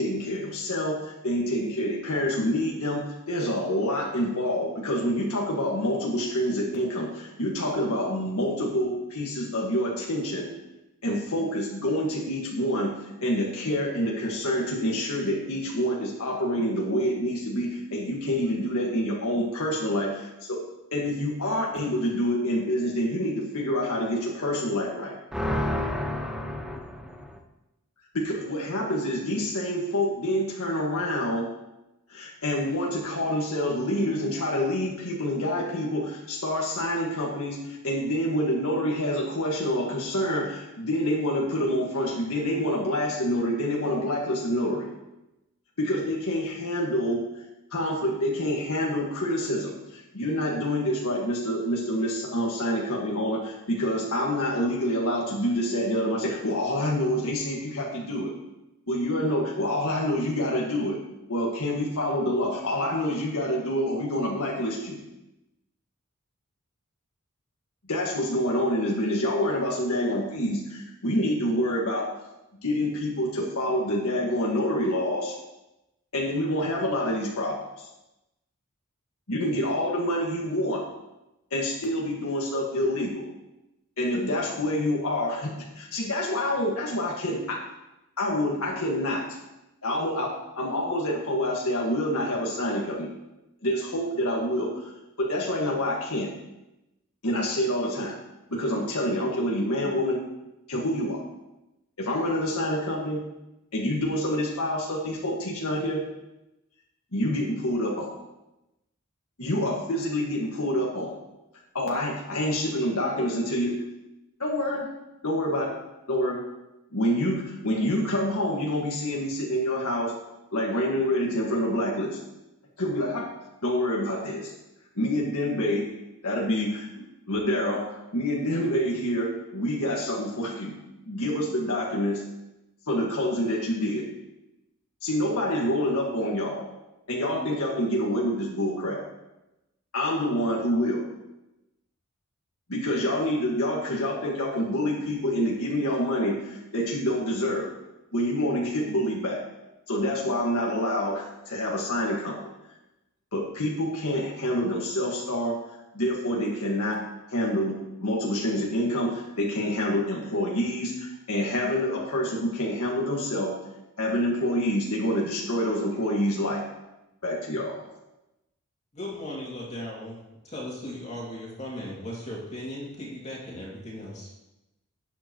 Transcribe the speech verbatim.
taking care of themselves, they ain't taking care of their parents who need them. There's a lot involved, because when you talk about multiple streams of income, you're talking about multiple pieces of your attention and focus going to each one, and the care and the concern to ensure that each one is operating the way it needs to be, and you can't even do that in your own personal life. So, and if you are able to do it in business, then you need to figure out how to get your personal life right. Because what happens is these same folk then turn around and want to call themselves leaders and try to lead people and guide people, start signing companies, and then when the notary has a question or a concern, then they want to put them on Front Street, then they want to blast the notary, then they want to blacklist the notary. Because they can't handle conflict, they can't handle criticism. You're not doing this right, Mister Mister Miss Um, signing company owner, because I'm not legally allowed to do this, that, and the other. I say, well, all I know is they say you have to do it. Well, you're a notary. Well, all I know is you got to do it. Well, can we follow the law? All I know is you got to do it, or we're going to blacklist you. That's what's going on in this business. Y'all worried about some daggone fees. We need to worry about getting people to follow the daggone notary laws, and then we won't have a lot of these problems. You can get all the money you want and still be doing stuff illegal. And if that's where you are, see, that's why I won't, that's why I can I, I would I cannot. I, I, I'm almost at the point where I say I will not have a signing company. There's hope that I will, but that's right now why I can't. And I say it all the time, because I'm telling you, I don't care whether you're man, woman, care who you are. If I'm running a signing company and you doing some of this foul stuff these folk teaching out here, you getting pulled up on. You are physically getting pulled up on. Oh, I, I ain't shipping them documents until you. Don't worry. Don't worry about it. Don't worry. When you when you come home, you're gonna be seeing me sitting in your house like Raymond Reddington from the Blacklist. Could be like, oh, don't worry about this. Me and Dembe, that'll be Ladero. Me and Dembe here, we got something for you. Give us the documents for the closing that you did. See, nobody's rolling up on y'all, and y'all think y'all can get away with this bull crap. I'm the one who will. Because y'all need to, y'all, because y'all think y'all can bully people into giving y'all money that you don't deserve. Well, you want to get bullied back. So that's why I'm not allowed to have a signing company. But people can't handle themselves starved, therefore they cannot handle multiple streams of income. They can't handle employees. And having a person who can't handle themselves, having employees, they're going to destroy those employees' life. Back to y'all. Good morning, Ladero. Tell us who you are, where you're from, and what's your opinion, piggyback, and everything else.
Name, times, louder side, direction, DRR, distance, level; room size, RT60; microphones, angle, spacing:
voice 1, 0.0-10.5 11.0-20.6 20.9-25.1 28.1-31.5 32.1-44.9 45.8-47.2 47.7-58.3 58.9-61.0 61.3-65.0 67.9-72.1 72.6-75.3 76.1-77.8 79.3-80.8 81.5-83.2 84.0-87.6 88.2-89.2 89.8-93.1 93.6-94.9 95.2-96.3 97.2-98.2 98.5-100.2 100.7-101.2 102.0-103.2 103.7-106.0 107.1-108.1 109.4-111.1 111.7-113.8 114.4-114.9 115.2-115.7 116.1-116.4 116.9-120.1 120.5-122.2 122.8-123.3 123.6-124.5 124.9-125.8 126.2-126.9 127.3-127.8 128.1-130.8 131.1-132.2 132.9-134.0 135.0-136.6 137.1-139.0 139.9-141.0 142.7-147.7 148.1-149.4 149.9-152.5 153.3-155.5 155.9-157.0 157.3-163.5 164.0-166.6 167.2-167.8, left 1 dB, 80° left, -3 dB, 1.7 m, -27 dB
voice 2, 25.3-27.4, left 1 dB, 5° right, 2 dB, 1.1 m, -30 dB
voice 3, 168.9-170.2 170.4-174.3, left 1 dB, 30° left, -5 dB, 2.4 m, -37 dB
11.5 x 8.6 x 3.1 m, 0.93 s
head